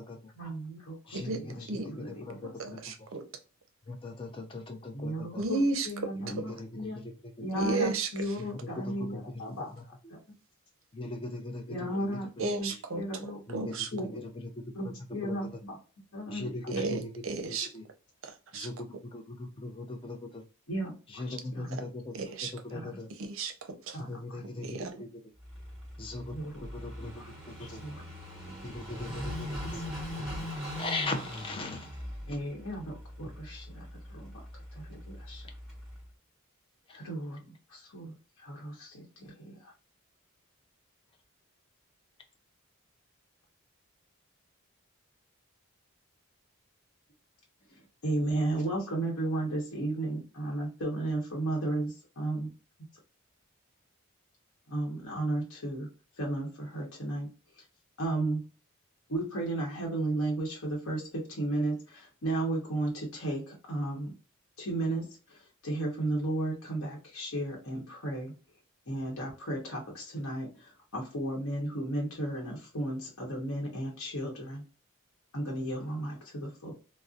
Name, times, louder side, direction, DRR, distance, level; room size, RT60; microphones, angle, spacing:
voice 1, 0.4-1.0 1.2-2.5 4.9-5.6 5.8-7.0 7.4-9.7 10.1-10.2 11.7-13.7 13.9-14.2 14.7-15.8 16.1-16.9 20.7-21.7 22.7-23.0 23.9-24.7 26.3-26.6 27.0-27.3 27.8-28.0 29.1-29.2 32.3-34.4 34.7-35.4 36.9-38.1 38.4-39.7 47.7-52.5 54.7-55.9 56.2-57.3 58.0-58.4 59.1-64.1 64.6-65.4 65.6-68.3 68.9-74.6 75.3-76.7, right 1 dB, 65° left, -2 dB, 0.9 m, -34 dB
voice 2, 1.1-2.8 3.9-5.4 6.3-6.9 8.6-9.4 9.8-9.9 10.9-12.5 13.5-13.7 14.1-14.5 14.8-14.9 15.2-15.5 16.3-17.1 17.7-17.8 18.5-20.4 21.1-22.3 22.6-23.1 24.1-25.1 26.0-26.3 26.6-27.1 27.5-27.8 28.6-29.8 30.2-30.5 30.8-31.9, left 2 dB, 25° left, 5 dB, 0.4 m, -39 dB
voice 3, 2.6-3.2 5.4-5.9 6.4-6.5 7.5-8.3 12.4-13.0 13.5-13.9 16.7-17.7 18.2-18.7 22.1-22.5 23.1-24.0 24.4-25.0, right 3 dB, 60° right, 7 dB, 0.5 m, -33 dB
Car passing by / Idling, 25.4-36.1, equal, ahead, 1.1 m, -41 dB
2.6 x 2.0 x 2.4 m, 0.33 s
head